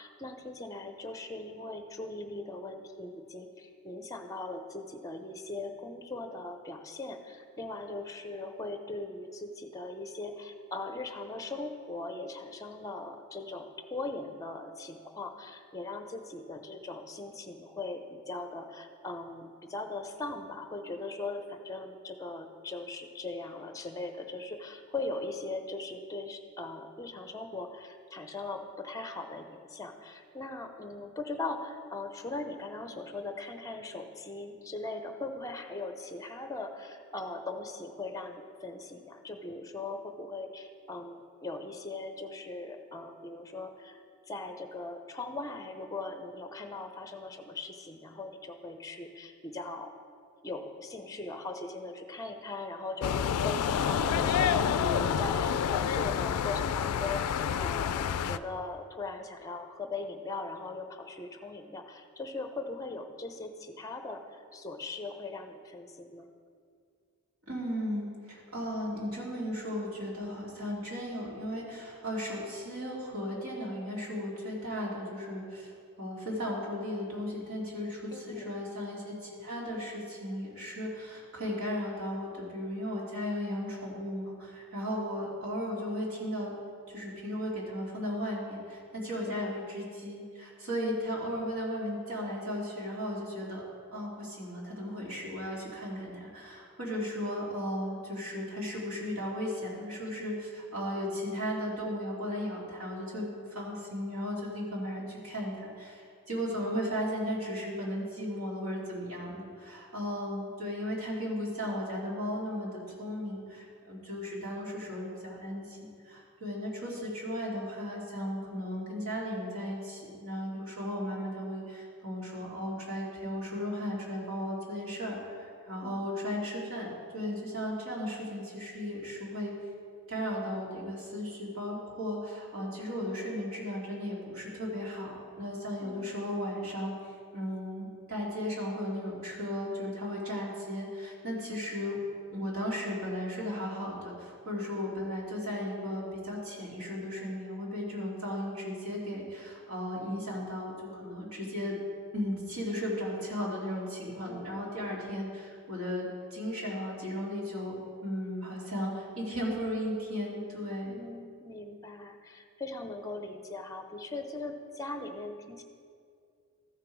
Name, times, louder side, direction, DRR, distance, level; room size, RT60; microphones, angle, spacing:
voice 1, 0.0-49.9 50.4-66.3 78.1-78.5 89.3-89.4 105.0-105.1 125.8-126.0 135.8-136.1 154.3-154.9 160.9-165.6, left 2 dB, 15° left, 6 dB, 0.6 m, -40 dB
sound 1, 53.0-58.4, left 8 dB, 85° left, 0.3 m, -28 dB
voice 2, 67.5-86.5 86.9-93.6 93.9-115.8 116.1-129.5 130.1-136.9 137.3-142.0 142.3-151.8 152.1-156.1 156.3-161.0, equal, 70° right, -4 dB, 2.7 m, -36 dB
14.0 x 5.8 x 4.6 m, 2.3 s
head